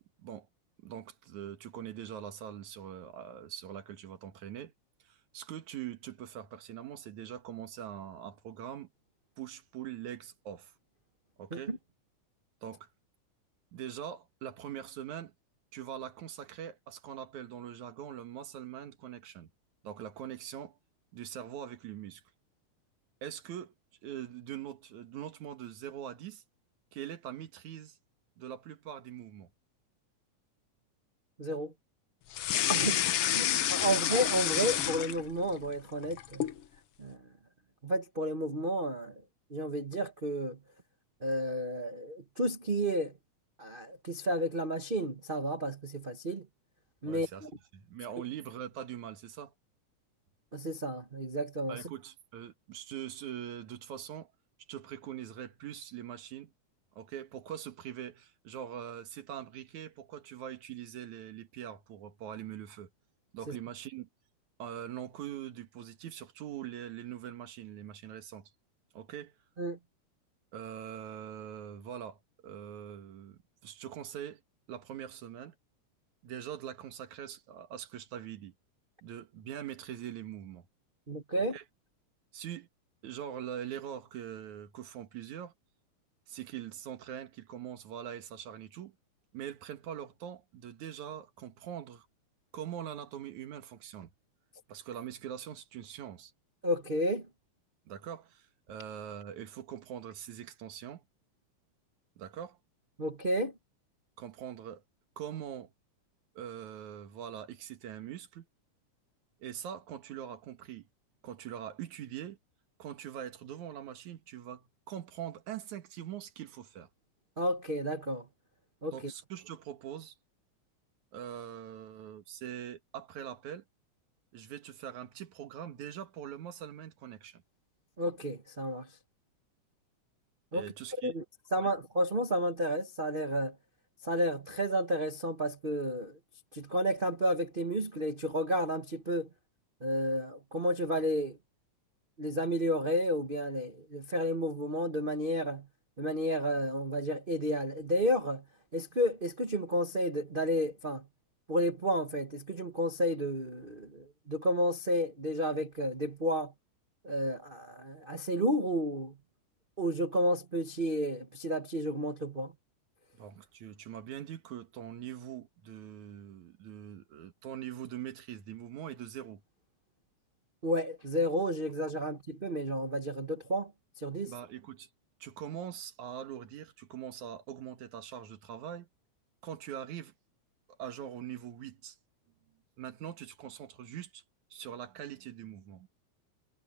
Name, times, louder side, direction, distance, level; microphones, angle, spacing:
voice 1, 0.8-4.7 5.0-8.9 9.4-10.7 11.4-11.8 12.6-12.9 13.7-15.3 15.7-19.5 19.8-20.8 21.1-22.2 23.2-23.7 24.0-26.4 26.9-28.0 28.4-29.5 32.6-33.0 33.4-33.5 33.8-34.0 47.0-47.5 47.7-49.5 51.7-54.3 54.7-56.5 57.0-62.9 63.3-64.1 64.6-68.5 68.9-69.3 70.5-74.4 74.7-75.5 76.2-78.5 79.0-80.6 81.5-81.6 82.3-82.7 83.0-85.5 86.3-88.9 89.3-92.1 92.5-94.1 94.7-96.3 97.9-101.0 102.2-102.6 104.2-104.8 105.2-105.7 106.3-108.5 109.4-110.9 111.2-112.4 112.8-116.9 118.9-120.1 121.1-123.6 124.3-127.4 130.5-131.1 131.6-131.7 163.1-169.4 174.2-174.9 175.2-178.9 179.4-180.1 180.8-182.0 182.8-184.2 184.5-185.9, right 10 dB, 75° right, 3.0 m, -43 dB
voice 2, 31.4-31.7 32.7-33.0 33.3-36.4 37.0-37.2 37.8-39.1 39.5-40.6 41.2-43.1 43.6-46.4 47.0-47.5 50.5-51.8 63.5-63.6 69.6-69.8 81.1-81.6 96.6-97.3 103.0-103.5 117.4-118.2 118.8-119.1 128.0-128.9 130.5-130.7 131.0-131.2 131.5-133.5 134.0-136.1 136.5-139.3 139.8-141.4 142.2-145.7 146.0-148.4 148.7-151.0 151.5-156.5 157.0-159.1 159.8-162.5 170.6-173.7 174.0-174.3, equal, 50° right, 0.6 m, -31 dB
sound 1, 32.3-35.5 35.9-36.6, left 11 dB, 65° left, 1.6 m, -29 dB
omnidirectional pair, 3.5 m